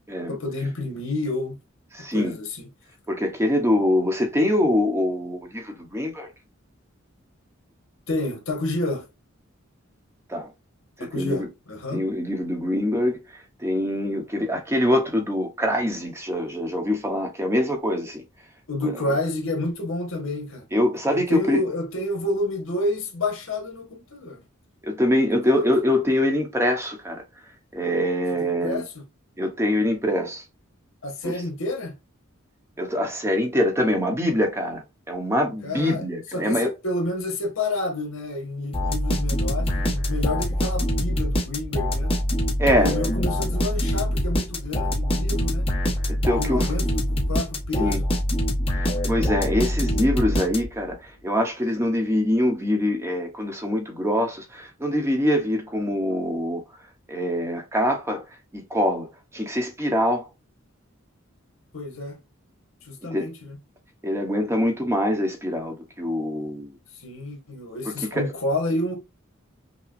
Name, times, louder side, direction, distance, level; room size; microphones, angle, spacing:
voice 1, 0.3-1.6 2.1-2.7 8.1-9.1 11.0-12.0 18.7-20.7 21.1-24.4 25.4-25.6 28.4-29.0 31.0-31.9 35.6-36.0 36.3-42.2 42.7-45.7 46.3-48.0 61.7-62.2 62.8-63.6 67.0-69.0, left 2 dB, 80° left, 1.4 m, -29 dB
voice 2, 1.9-2.3 3.1-6.3 10.3-10.5 11.0-11.5 11.9-13.2 13.6-18.2 18.8-18.9 20.7-21.6 24.8-27.2 27.7-28.8 29.4-30.4 31.2-31.4 32.8-36.7 42.6-43.0 46.1-46.7 47.8-48.0 49.1-56.6 57.1-58.2 58.5-59.1 59.3-60.3 63.1-63.3 64.0-66.7 68.1-68.3, left 1 dB, 15° right, 1.0 m, -24 dB
sound 1, 38.7-50.9, equal, 30° left, 1.1 m, -24 dB
5.8 x 2.2 x 2.5 m
head